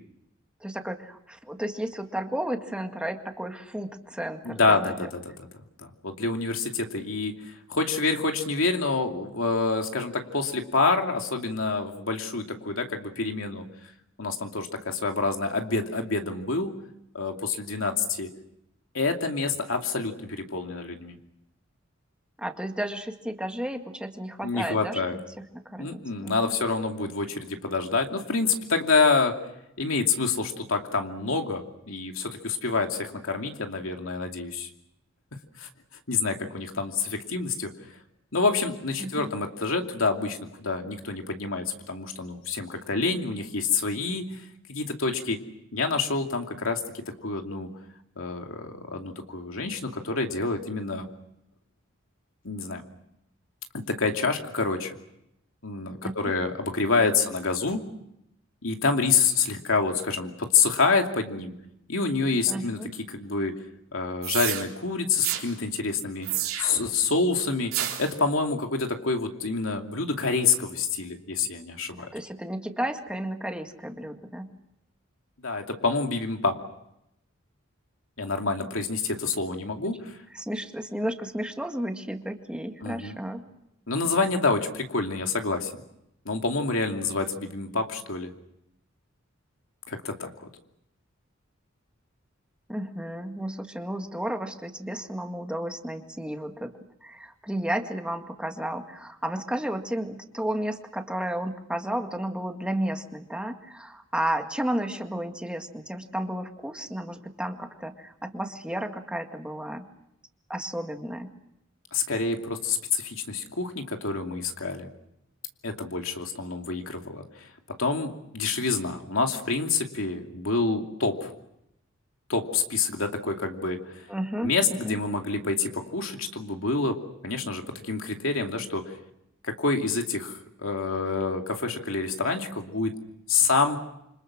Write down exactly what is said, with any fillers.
То есть такой ф то есть есть вот торговый центр, а это такой фуд-центр, Да да, да да да да получается? да да да. Вот для университета. И хочешь верь, хочешь не верь, но в э, скажем так, после пар, особенно в большую такую, да, как бы перемену, у нас там тоже такая своеобразная обед обедом был, э, после двенадцати, это место абсолютно переполнено людьми. А, то есть даже шести этажей, получается, не Не хватает, да, чтобы хватает. всех накормить? М-м, надо Мгм. всё равно будет в очереди подождать. Но, в принципе, тогда имеет смысл, что так там много и всё-таки успевают всех накормить, я, наверное, надеюсь. Не знаю, как у них там с эффективностью. Ну, в общем, на Мгм. четвертом этаже, туда обычно, куда никто не поднимается, потому что, ну, всем как-то лень, у них есть свои какие-то точки. Я нашел там как раз таки такую одну, э, одну такую женщину, которая делает именно не знаю, такая чашка, короче, м, Мгм. которая обогревается на газу, и там рис слегка, вот скажем, подсыхает под ним, и у нее есть именно Мгм. такие как бы, э, жареные курицы с какими-то интересными с соусами. Это, по-моему, какой-то такой вот именно блюдо корейского стиля, если я не То ошибаюсь. есть это не китайское, а именно корейское блюдо, да? Да, это, по-моему, бибимбап. Я нормально произнести это слово не могу. Очень смеш с немножко смешно звучит, окей, Мгм. хорошо. Но название, да, очень прикольное, я согласен. Но он, по-моему, реально называется бибимбап, что ли. Как-то так вот. Мгм. Ну, слушай, ну здорово, что и тебе самому удалось найти, и вот этот приятель вам показал. А вот скажи, вот те м то место, которое он показал, вот оно было для местных, да? А чем оно еще было интересно? Тем, что там было вкусно? Может быть, там как-то атмосфера какая-то была особенная? Скорее, просто специфичность кухни, которую мы искали. Это больше в основном выигрывало. Потом дешевизна. У нас, в принципе, был топ. Топ-список, да, такой как бы Мгм, мест, где мгм. мы могли пойти покушать, чтобы было, конечно же, по таким критериям, да, что какой из этих, э, кафешек или ресторанчиков будет сам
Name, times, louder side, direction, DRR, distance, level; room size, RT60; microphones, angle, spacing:
voice 1, 0.6-5.1 22.4-25.2 25.5-26.5 39.0-39.3 56.0-56.3 62.5-62.9 71.9-74.5 79.8-79.9 80.3-83.4 92.7-96.7 97.0-109.8 110.5-111.3 124.1-124.5 124.8-125.0, right 1 dB, 5° right, 4 dB, 1.9 m, -33 dB
voice 2, 4.4-5.5 5.8-13.6 14.2-16.7 17.1-18.3 18.9-21.2 24.4-25.2 25.8-29.3 29.8-34.7 35.6-35.7 36.1-37.7 38.3-44.2 44.7-45.4 45.7-47.7 48.2-51.1 52.4-52.8 53.7-55.0 55.6-57.8 58.6-61.5 61.9-62.8 63.1-63.5 63.9-66.3 66.6-67.7 68.0-72.1 75.4-76.6 78.2-80.2 82.8-83.2 83.9-85.7 86.2-88.3 89.9-90.5 111.9-114.9 115.6-117.5 117.8-121.3 122.3-124.1 124.4-127.0 127.2-128.9 129.4-132.9 133.3-133.8, left 4 dB, 75° left, 3 dB, 2.7 m, -27 dB
sound 1, 64.2-64.6 65.2-65.4 66.2-66.9 67.7-68.1, right 11 dB, 90° right, 3.9 m, -29 dB
28.0 x 26.0 x 6.3 m, 0.82 s
head